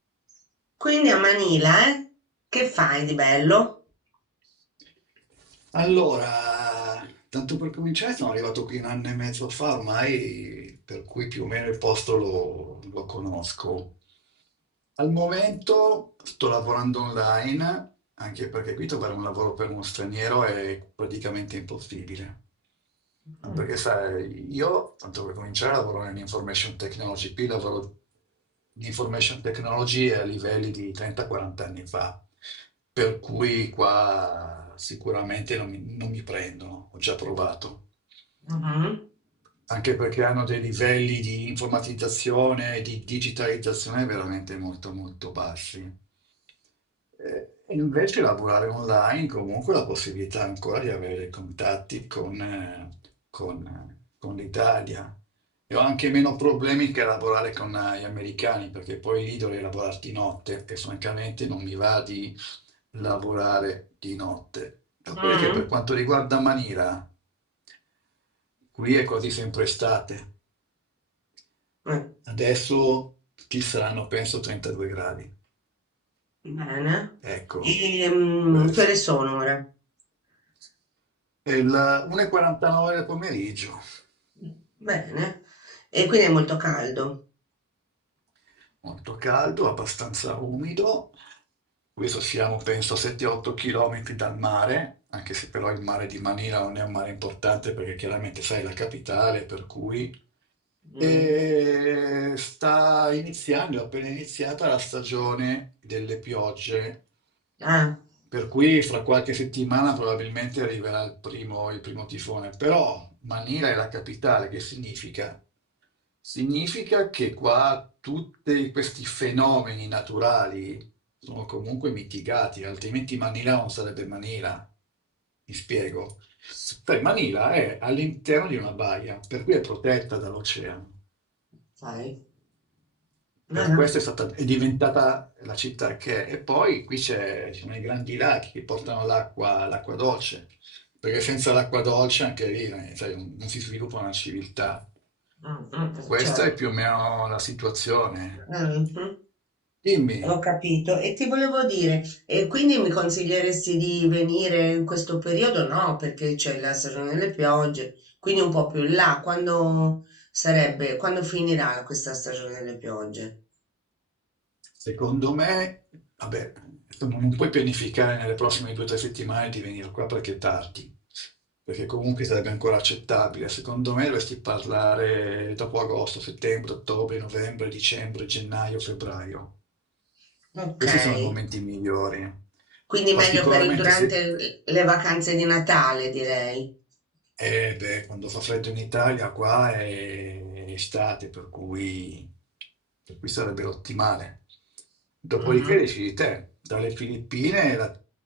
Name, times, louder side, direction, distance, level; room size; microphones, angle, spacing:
voice 1, 0.8-2.0 2.5-3.7 23.5-23.6 38.5-39.0 65.1-65.6 71.9-72.0 76.4-77.1 77.6-79.6 84.4-84.5 84.8-85.3 85.6-87.1 100.9-101.2 107.6-108.0 131.8-132.1 133.5-133.8 145.4-146.4 148.5-149.1 150.2-157.9 158.2-160.0 160.3-163.3 180.5-181.3 182.9-186.6 195.4-195.7, equal, 20° right, 1.0 m, -23 dB
voice 2, 5.7-13.8 15.0-17.8 18.2-22.3 23.4-27.8 28.8-32.1 32.4-32.6 33.0-37.7 39.7-45.9 47.2-52.9 53.3-53.9 54.2-55.1 55.7-62.6 62.9-64.7 65.1-67.0 68.8-70.2 72.3-73.0 73.5-75.3 77.2-77.7 78.5-78.8 81.5-84.0 88.8-91.3 92.0-100.1 101.0-106.9 108.3-115.3 116.2-120.8 121.2-124.6 125.5-126.1 126.4-130.9 133.6-144.8 146.1-148.4 149.8-150.3 164.8-165.7 166.2-166.5 167.0-170.8 171.1-171.3 171.7-179.5 180.8-182.3 183.2-184.1 187.4-192.2 193.2-194.3 195.3-196.4 196.7-198.0, right 4 dB, 50° right, 0.6 m, -26 dB
2.9 x 2.2 x 3.4 m
head